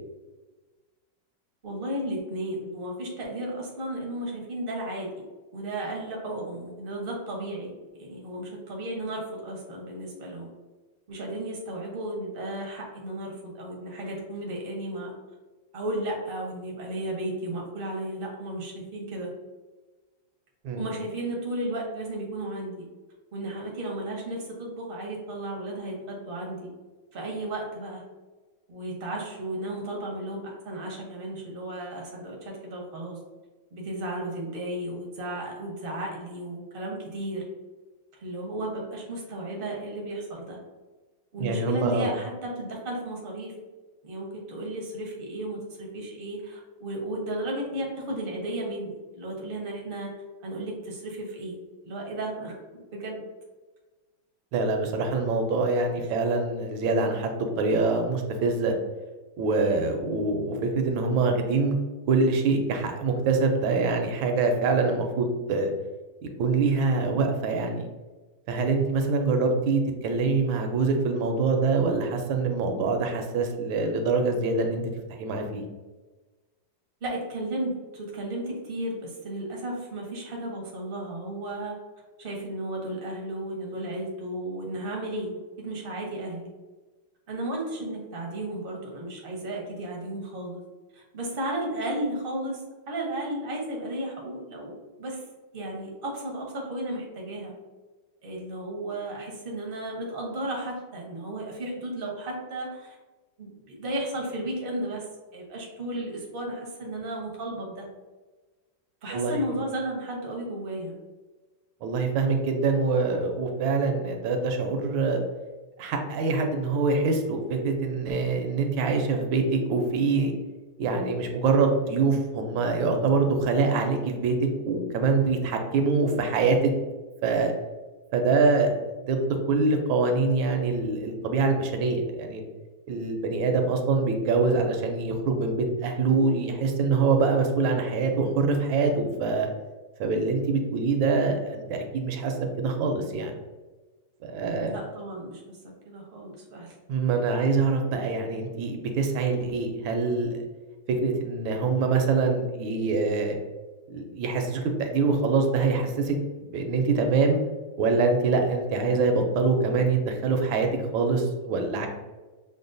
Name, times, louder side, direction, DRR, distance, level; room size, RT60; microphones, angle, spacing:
voice 1, 1.6-5.1 5.5-10.5 11.1-15.1 15.7-19.3 20.8-22.9 23.3-26.7 27.1-28.0 28.7-33.2 33.7-37.5 38.2-40.6 41.3-43.5 44.0-50.1 50.4-51.6 51.8-53.2 77.0-81.8 82.2-86.5 87.3-90.6 90.9-95.3 95.5-97.5 98.2-103.0 103.4-105.1 105.3-107.8 109.0-110.9 144.6-146.7, right 1 dB, 50° right, -2 dB, 0.6 m, -34 dB
voice 2, 41.4-42.1 54.5-58.7 59.4-61.8 62.1-65.7 66.4-67.9 68.5-74.8 75.2-75.6 109.1-109.4 111.8-115.2 115.8-120.3 120.8-124.4 124.6-126.7 127.2-127.5 128.1-128.7 129.1-132.4 132.9-139.5 140.0-143.3 144.2-144.8 146.9-150.4 151.0-153.4 153.9-156.2 156.5-157.4 157.8-161.9, right 4 dB, 80° right, 4 dB, 1.4 m, -24 dB
6.0 x 2.1 x 2.5 m, 1.2 s
omnidirectional pair, 2.1 m